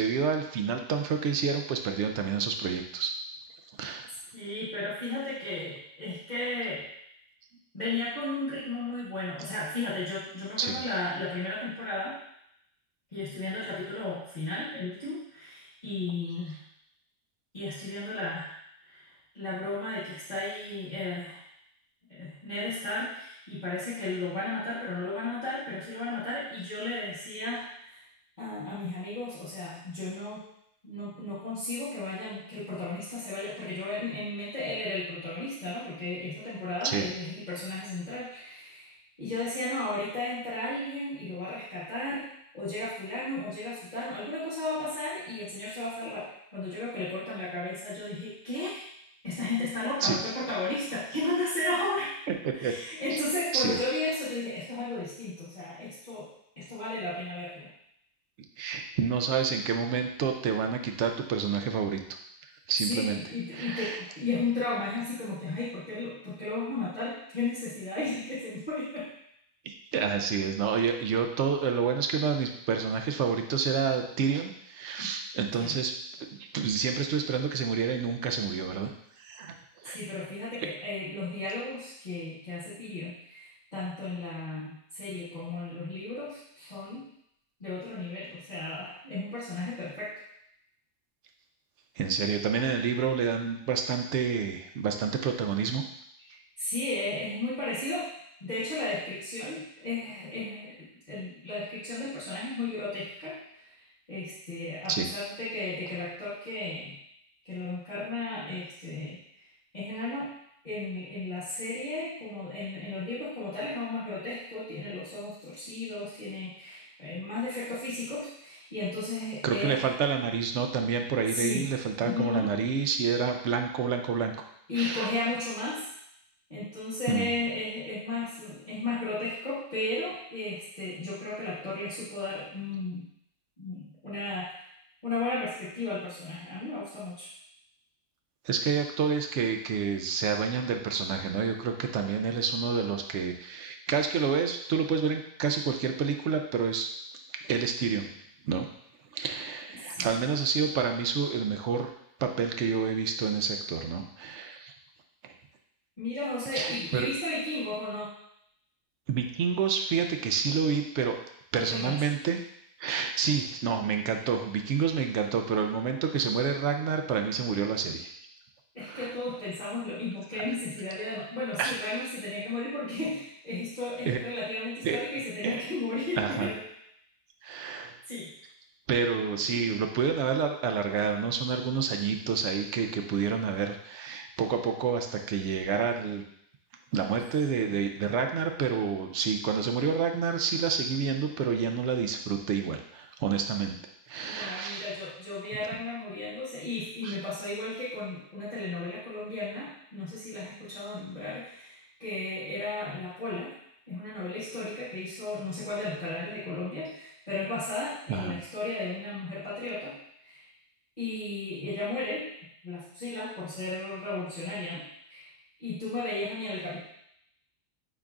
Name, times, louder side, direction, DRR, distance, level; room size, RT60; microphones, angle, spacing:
voice 1, 0.0-3.1 3.8-4.1 10.6-10.8 36.8-37.0 50.0-50.2 52.4-52.7 53.1-53.2 53.5-53.8 58.6-62.0 62.7-63.2 63.5-64.0 69.7-75.9 76.2-78.9 79.2-79.5 79.8-80.0 92.0-95.8 104.9-105.1 119.4-124.5 124.8-125.1 127.1-127.3 138.4-146.9 147.4-148.1 148.4-148.7 149.1-151.9 152.2-154.7 155.2-155.3 156.5-157.1 159.1-161.2 161.5-162.4 162.8-168.1 168.8-169.1 170.3-170.5 171.6-171.7 174.1-174.2 174.8-175.0 175.4-175.6 176.2-176.5 177.4-177.9 178.9-186.2 186.9-193.8 194.1-194.9 197.0-197.2 208.1-208.3, right 6 dB, 65° right, 5 dB, 0.8 m, -29 dB
voice 2, 4.3-6.8 7.7-12.2 13.1-16.6 17.5-18.5 18.8-21.5 22.1-28.0 28.4-30.4 30.8-42.3 42.5-48.8 49.2-52.1 52.5-57.7 62.9-69.1 75.0-75.1 75.6-75.7 79.8-87.1 87.6-90.2 96.3-98.1 98.4-103.7 104.1-107.0 107.4-109.2 109.7-110.3 110.6-119.9 121.3-121.7 122.0-122.6 124.7-125.9 126.5-133.0 133.6-134.7 135.0-137.3 149.9-150.1 156.0-158.1 161.5-162.0 168.7-176.6 178.1-178.3 187.7-187.8 194.2-203.5 203.9-210.0 210.2-210.5 211.0-212.3 212.6-215.3 215.6-216.8, left 2 dB, 35° left, -10 dB, 1.2 m, -34 dB
6.0 x 3.8 x 2.4 m, 0.72 s
omnidirectional pair, 1.4 m